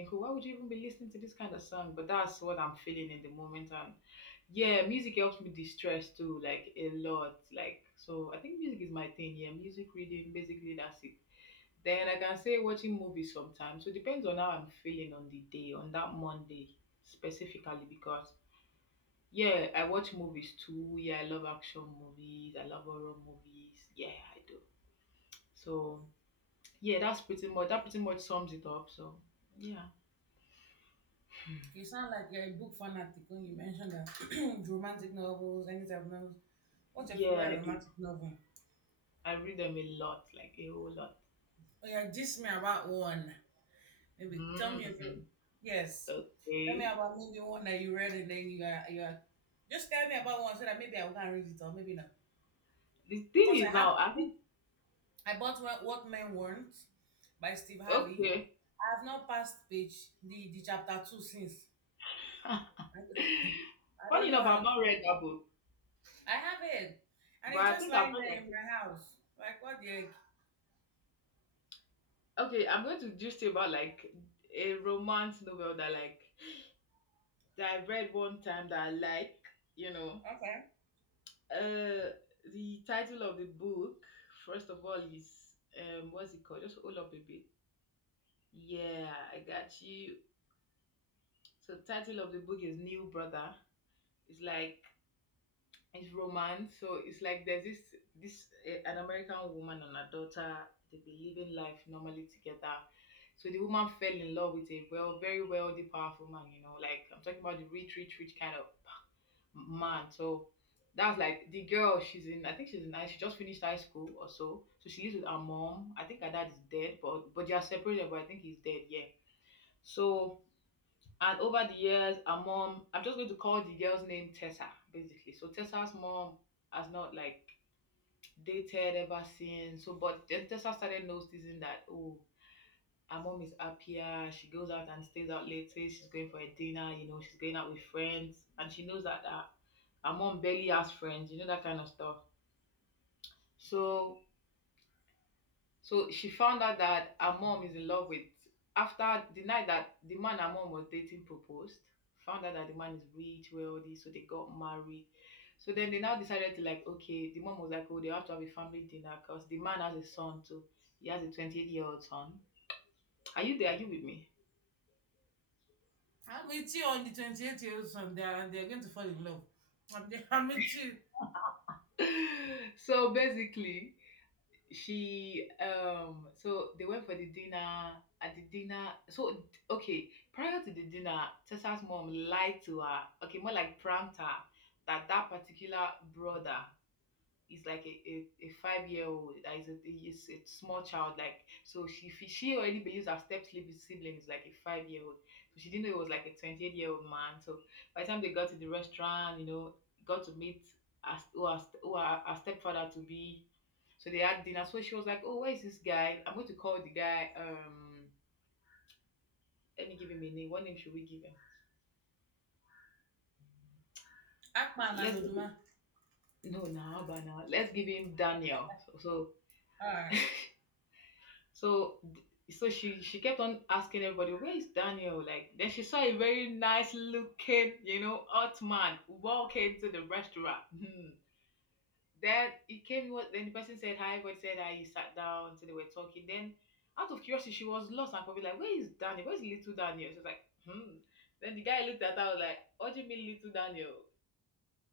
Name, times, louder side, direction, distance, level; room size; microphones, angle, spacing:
voice 1, 0.0-7.7 8.1-10.9 11.4-16.7 17.1-18.2 19.3-23.7 24.0-24.6 25.6-26.1 26.8-29.2 29.5-29.9 30.5-30.7 31.3-31.7 37.0-37.8 39.2-41.1 44.3-45.2 46.1-46.2 46.5-46.9 53.1-54.3 57.9-58.4 62.0-62.9 63.1-63.7 64.1-65.4 67.5-68.4 72.4-76.1 76.4-76.7 77.6-79.3 79.8-80.2 81.5-82.2 82.4-85.2 85.7-87.4 88.5-90.1 91.7-93.6 94.4-94.7 95.9-97.8 98.2-100.7 101.1-102.8 103.1-109.0 109.5-110.4 110.9-114.6 114.8-119.1 119.5-120.4 121.2-126.3 126.7-127.3 128.5-132.7 133.1-138.3 138.6-139.4 140.0-142.2 143.6-144.1 145.8-148.2 148.8-151.8 152.3-160.6 161.0-162.4 162.7-162.8 163.3-164.2 170.6-170.8 171.1-174.2 174.7-184.4 184.9-186.7 187.5-194.4 194.7-199.7 200.1-200.6 201.0-203.4 204.1-208.1 209.8-211.3 212.7-212.8 213.6-213.8 214.1-214.2 214.9-215.4 216.4-219.2 220.1-220.5 220.9-222.1 222.5-231.1 232.2-236.5 237.0-240.4 240.7-241.0 241.4-244.0, left 4 dB, 30° left, 0.5 m, -38 dB
voice 2, 31.7-36.3 36.9-38.4 41.8-43.4 43.7-45.1 45.6-46.1 46.7-49.2 49.7-52.1 53.5-53.9 54.2-54.3 55.2-56.8 57.4-58.2 58.8-61.6 62.9-63.2 64.0-65.0 66.0-66.9 67.4-69.1 69.4-70.2 80.2-80.6 166.3-169.4 169.9-170.9 214.5-215.5 218.7-218.8 219.8-220.2, right 6 dB, 75° right, 0.9 m, -40 dB
2.6 x 2.5 x 2.2 m
cardioid pair, 175°, 41 cm